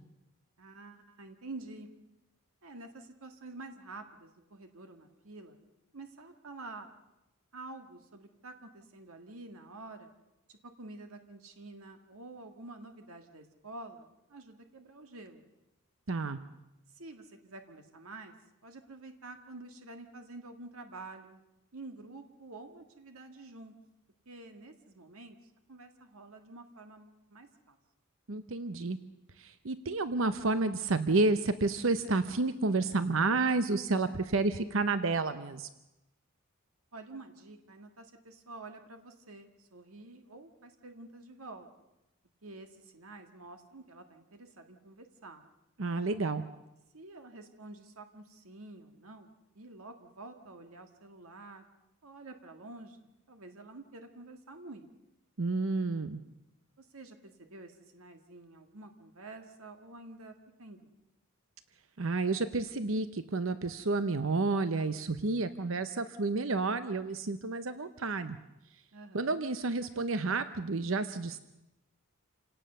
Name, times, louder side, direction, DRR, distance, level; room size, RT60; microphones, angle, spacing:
voice 1, 0.6-1.9 2.6-5.6 5.9-6.9 7.5-10.1 10.5-15.4 16.9-18.3 18.6-21.4 21.7-23.8 24.3-25.4 25.7-27.8 36.9-41.7 42.4-45.4 46.9-51.6 52.0-53.0 53.3-54.8 56.8-60.9 68.9-69.3, right 2 dB, 85° right, 5 dB, 1.8 m, -49 dB
voice 2, 16.1-16.4 28.3-29.0 29.4-35.7 45.8-46.4 55.4-56.2 62.0-68.4 69.1-71.4, right 3 dB, 65° right, 11 dB, 0.8 m, -30 dB
28.0 x 18.0 x 6.8 m, 0.94 s
head